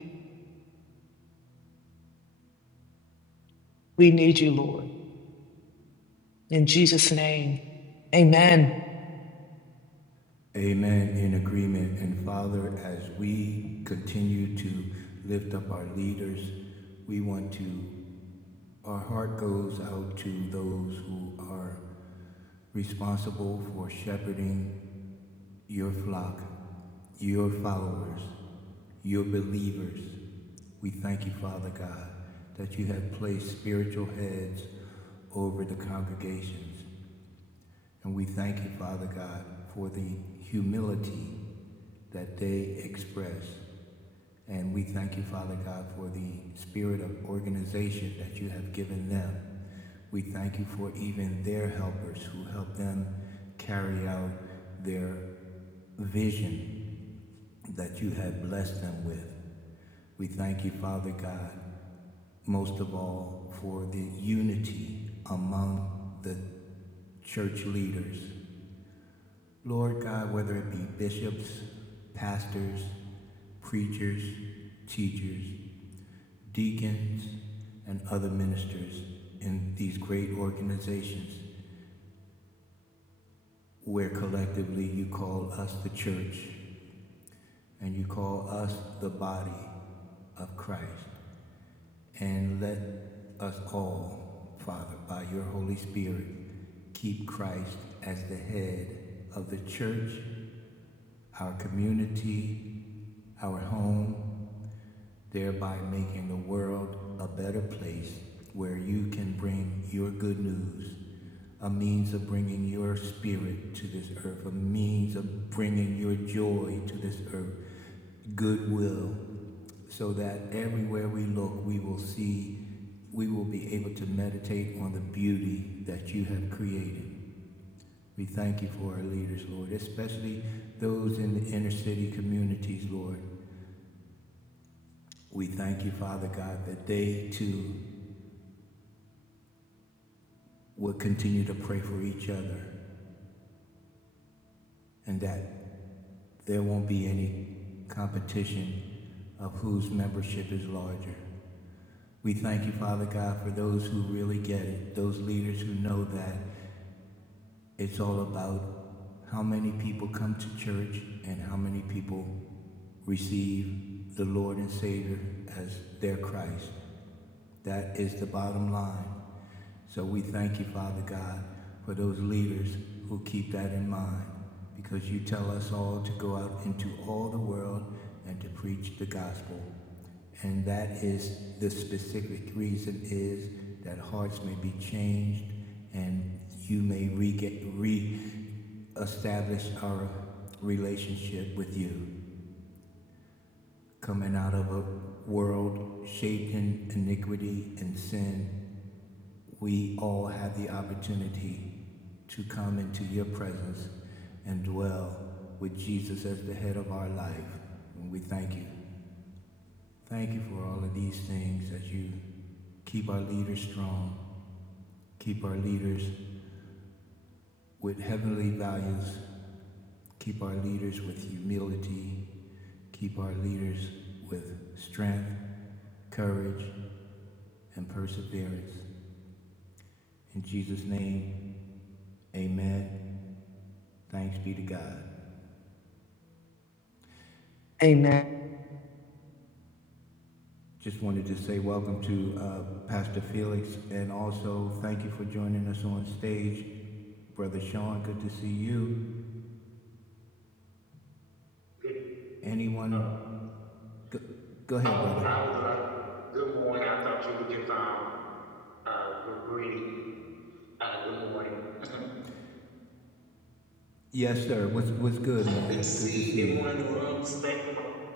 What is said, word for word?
We need you, Lord. In Jesus' name, amen. Amen. In agreement. And Father, as we continue to lift up our leaders, we want to, our heart goes out to those who are responsible for shepherding your flock, your followers, your believers. We thank you, Father God, that you have placed spiritual heads over the congregations. And we thank you, Father God, for the humility that they express. And we thank you, Father God, for the spirit of organization that you have given them. We thank you for even their helpers who help them carry out their vision that you have blessed them with. We thank you, Father God, most of all for the unity among the church leaders. Lord God, whether it be bishops, pastors, preachers, teachers, deacons, and other ministers in these great organizations where collectively you call us the church and you call us the body of Christ. And let us all, Father, by your Holy Spirit, keep Christ as the head of the church, our community, our home, thereby making the world a better place where you can bring your good news, a means of bringing your spirit to this earth, a means of bringing your joy to this earth, goodwill, so that everywhere we look, we will see, we will be able to meditate on the beauty that you have created. We thank you for our leaders, Lord, especially those in the inner city communities, Lord. We thank you, Father God, that they too will continue to pray for each other and that there won't be any competition of whose membership is larger. We thank you, Father God, for those who really get it, those leaders who know that it's all about how many people come to church and how many people receive the Lord and Savior as their Christ. That is the bottom line. So we thank you, Father God, for those leaders who keep that in mind, because you tell us all to go out into all the world and to preach the gospel. And that is the specific reason is that hearts may be changed and you may re-establish our relationship with you. Coming out of a world shaped in iniquity and sin, we all have the opportunity to come into your presence and dwell with Jesus as the head of our life. And we thank you. Thank you for all of these things as you keep our leaders strong, keep our leaders with heavenly values, keep our leaders with humility, keep our leaders with strength, courage, and perseverance. In Jesus' name, amen. Thanks be to God. Amen. Just wanted to say welcome to uh, Pastor Felix, and also thank you for joining us on stage. Brother Sean, good to see you. Anyone? Go, go ahead, oh, brother. I was, uh, good morning. I thought you were just um, uh, greeting. Uh, good morning. Yes, sir. What's, what's good, man? Good to see you.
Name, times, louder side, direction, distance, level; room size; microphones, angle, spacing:
voice 1, 4.0-4.8 6.5-7.6 8.1-8.7 237.8-238.2, left 4 dB, 40° left, 0.4 m, -19 dB
voice 2, 10.5-16.5 17.1-17.9 18.8-21.8 22.7-24.7 25.7-26.3 27.2-28.3 29.0-30.2 30.8-32.1 32.6-35.0 35.3-36.8 38.0-40.2 40.4-41.3 42.1-43.6 44.5-49.4 49.7-53.1 53.6-55.2 56.0-56.6 57.6-59.2 60.2-61.5 62.5-64.9 65.3-65.8 66.2-66.4 67.2-68.3 69.6-71.6 72.1-72.9 73.6-74.4 74.9-75.5 76.5-77.4 77.9-79.0 79.4-81.4 83.8-86.6 87.8-89.7 90.4-91.0 92.1-92.8 93.4-94.2 94.6-96.3 96.9-97.8 98.0-98.9 99.3-100.2 101.3-102.5 103.4-104.2 105.3-106.9 107.2-108.2 108.5-110.9 111.6-117.9 118.2-119.2 119.9-122.5 123.1-127.1 128.2-133.2 135.3-137.7 140.8-142.7 145.1-145.4 146.5-147.3 147.9-148.7 149.4-151.2 152.2-156.7 157.8-158.6 159.3-162.3 163.1-163.7 164.2-166.7 167.6-169.1 169.5-169.6 169.9-171.4 171.9-172.8 173.1-174.3 174.8-179.7 180.3-181.3 181.6-183.5 183.8-185.4 185.9-186.2 186.6-188.4 189.0-190.2 190.6-192.0 194.0-194.9 195.3-195.8 196.0-198.5 199.6-201.6 202.3-203.9 204.1-205.2 205.6-207.6 208.0-208.7 210.1-212.2 212.9-214.2 215.2-216.1 217.8-219.2 220.2-222.2 223.0-223.9 224.2-224.5 224.8-225.3 226.1-226.7 227.7-228.8 230.3-231.3 232.3-232.9 234.1-235.0 237.2-237.3 240.8-246.6 247.4-248.9 252.4-253.1 254.1-254.2 254.7-255.2 264.1-266.6, equal, 10° left, 1.7 m, -33 dB
voice 3, 254.8-258.1 258.8-260.1 260.8-262.0 265.4-267.8, right 1 dB, 85° right, 5.1 m, -32 dB
25.0 x 13.0 x 9.1 m
head